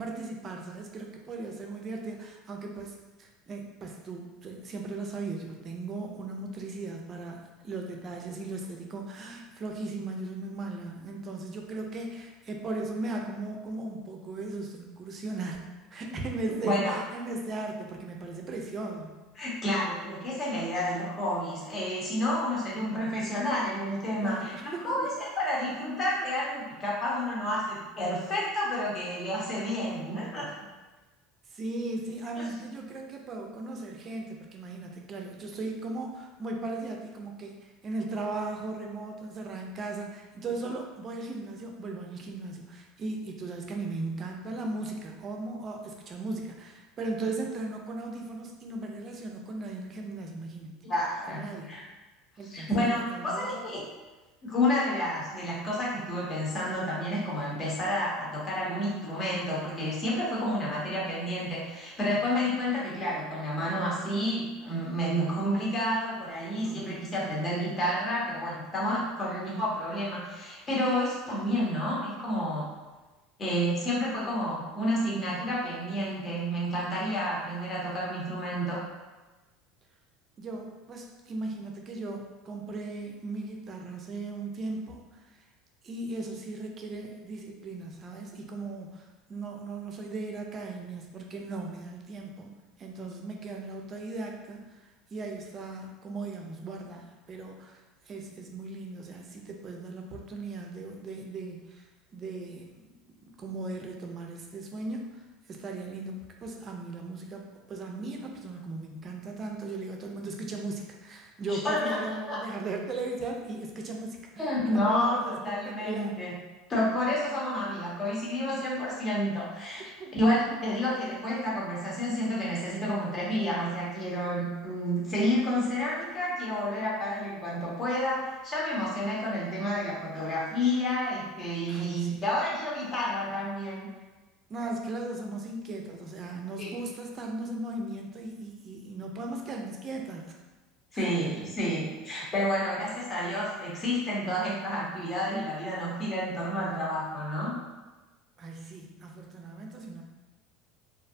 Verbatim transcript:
participar, ¿sabes? Creo que podría ser muy divertida, aunque pues, eh, pues tú siempre lo has sabido, yo tengo una motricidad para los detalles y lo estético flojísima, yo soy muy mala, entonces yo creo que eh, por eso me da como, como un poco de susto incursionar en este, bueno, en este arte, porque me parece presión. Claro, porque esa es la idea de los hobbies. Eh, si no, uno sería un profesional en el tema. Los hobbies es para disfrutar de algo que capaz uno no hace perfecto, pero que lo hace bien, ¿no? Sí, sí, además yo creo que puedo conocer gente, porque imagínate, claro, yo estoy como muy parecida a ti, como que en el trabajo, remoto, encerrada en casa, entonces solo voy al gimnasio, vuelvo al gimnasio, y, y tú sabes que a mí me encanta la música, amo oh, escuchar música, pero entonces entreno con audífonos y no me relaciono con nadie en el gimnasio, imagínate. Claro. Bueno, vos sabés que una de las, de las cosas que estuve pensando también es como empezar a, a tocar algún instrumento, porque siempre fue como una materia pendiente, pero después me di cuenta que claro, con la mano así, medio complicado, por ahí siempre quise aprender guitarra, pero bueno, estamos con el mismo problema. Pero eso también, ¿no? Es como, eh, siempre fue como una asignatura pendiente, me encantaría aprender a tocar un instrumento. Yo, pues imagínate que yo compré mi guitarra hace un tiempo y eso sí requiere disciplina, ¿sabes? Y como no, no, no soy de ir a academias porque no me da el tiempo, entonces me quedo en la autodidacta y ahí está como digamos guardada, pero es, es muy lindo, o sea, si te puedes dar la oportunidad de, de, de, de como de retomar este sueño, estaría lindo, porque pues a mí la música, pues a mí la persona como me encanta tanto, yo le digo a todo el mundo, escucha música. Yo para dejar de ver televisión y escucha música. No, totalmente. Pero por eso somos amigas, coincidimos cien por ciento. Igual te digo que después de esta conversación siento que necesito como tres vías, o sea, quiero mm, seguir con cerámica, quiero volver a Padel en cuanto pueda, ya me emocioné con el tema de la fotografía, este, y, y ahora quiero guitarra también. No, es que las dos somos inquietas, o sea, nos sí. gusta estarnos en movimiento y, y, y no podemos quedarnos quietas. Sí, sí, pero bueno, gracias a Dios existen todas estas actividades y la vida nos gira en torno al trabajo, ¿no? Ay, sí, afortunadamente sí, no.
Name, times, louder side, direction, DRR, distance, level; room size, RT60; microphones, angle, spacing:
voice 1, 0.0-15.6 15.9-19.1 24.2-24.9 31.5-50.8 51.3-51.7 52.4-53.6 66.6-67.4 80.4-85.0 85.8-89.0 89.3-92.5 92.8-94.6 95.1-101.9 102.1-102.7 103.2-105.2 105.5-116.2 120.0-120.2 131.7-132.2 134.5-140.4 140.9-141.1 148.4-150.0, right 2 dB, 35° right, 1 dB, 0.5 m, -37 dB
voice 2, 16.6-16.9 19.4-30.5 32.4-32.5 50.8-51.8 52.5-53.9 54.4-72.7 73.4-78.9 111.5-112.4 114.4-116.3 116.7-133.9 136.6-136.7 140.9-147.6, equal, 30° left, -6 dB, 0.9 m, -30 dB
2.5 x 2.0 x 2.6 m, 1.2 s
supercardioid pair, 105°, 0 cm